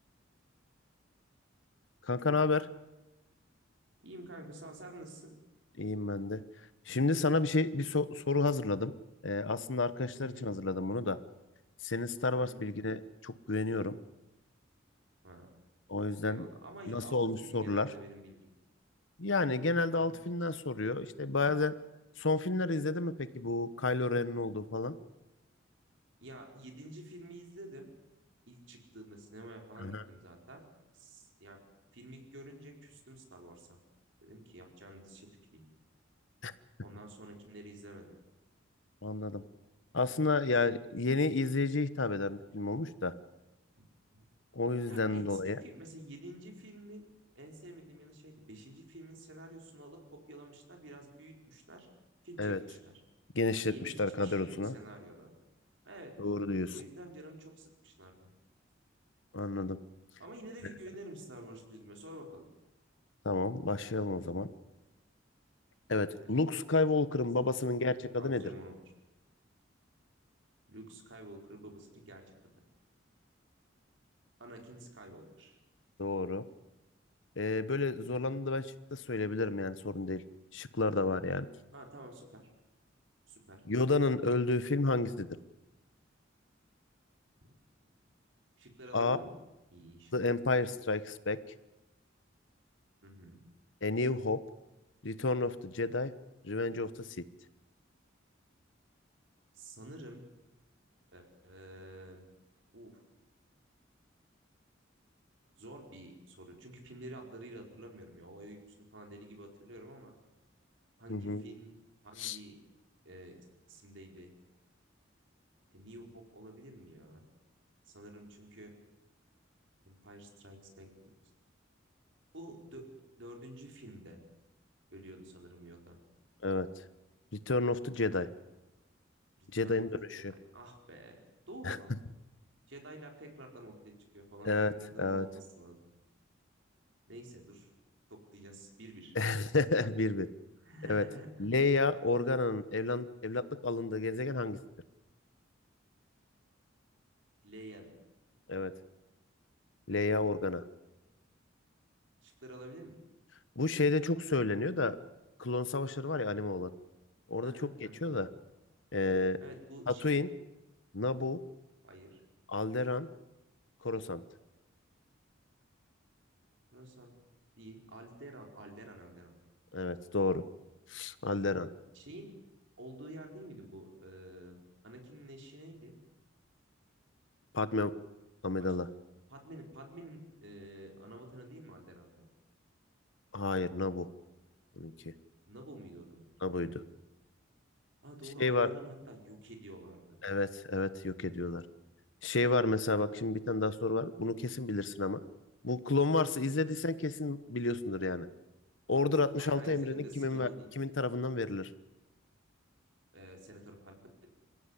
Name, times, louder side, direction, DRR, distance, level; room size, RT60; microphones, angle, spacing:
voice 1, 2.0-2.7 5.8-6.4 6.9-8.9 9.2-11.2 11.8-14.0 15.9-16.5 16.9-17.9 19.2-21.7 22.2-24.9 29.8-30.0 36.4-36.5 39.0-39.4 39.9-43.1 44.5-45.6 52.4-52.6 53.3-54.7 56.2-56.7 59.3-59.8 63.2-64.5 65.9-68.4 76.0-76.5 77.4-80.2 80.5-81.5 83.7-85.3 88.9-89.2 90.1-91.4 93.8-94.4 95.0-96.1 96.4-97.1 111.1-111.4 112.2-112.4 126.4-126.7 127.5-128.3 129.5-130.3 131.6-131.8 134.4-135.3 139.1-140.3 140.8-141.1 141.4-144.6 148.5-148.7 149.9-150.6 153.6-155.0 155.4-156.7 157.3-157.5 158.0-158.3 158.9-159.4 159.9-160.3 160.9-161.4 162.5-163.1 163.8-164.2 169.7-170.4 170.9-171.7 177.5-177.9 178.4-178.9 183.3-184.1 184.8-184.9 186.4-186.8 188.4-188.7 190.2-191.6 192.2-195.2 195.6-198.3 198.9-200.5 200.8-201.7, left 3 dB, 75° left, 14 dB, 1.1 m, -31 dB
voice 2, 4.0-5.3 10.2-10.5 12.4-12.7 15.2-15.5 16.3-18.5 20.0-20.2 26.2-27.9 28.5-30.6 30.9-31.6 31.9-33.8 34.2-35.6 36.8-38.1 44.1-44.2 44.9-47.1 47.3-51.9 52.2-53.0 53.5-55.4 55.8-56.2 56.7-58.3 60.2-62.5 66.2-66.3 67.4-67.8 68.2-68.8 70.7-72.3 74.4-75.6 78.2-78.3 81.7-82.5 83.3-83.6 88.6-89.3 89.7-90.1 93.0-93.4 99.5-100.3 101.1-102.3 102.7-103.0 105.6-108.6 108.9-110.1 111.0-111.7 112.0-112.6 113.0-113.4 113.7-114.3 115.7-117.2 117.8-118.7 119.8-121.1 122.3-124.2 124.9-126.0 129.4-129.9 130.1-130.2 130.5-131.2 131.5-131.9 132.7-135.9 137.1-137.7 138.1-139.1 140.6-141.5 147.4-147.9 149.9-150.2 152.2-153.0 157.4-158.0 159.4-160.2 161.8-162.2 166.7-167.1 167.6-169.3 171.2-171.4 171.9-172.3 172.8-176.0 178.6-178.9 179.3-182.3 185.5-186.3 186.6-186.8 188.0-190.2 199.4-200.7 203.1-204.3, right 1 dB, 75° right, 2 dB, 4.9 m, -50 dB
27.0 x 16.0 x 8.4 m, 0.99 s
head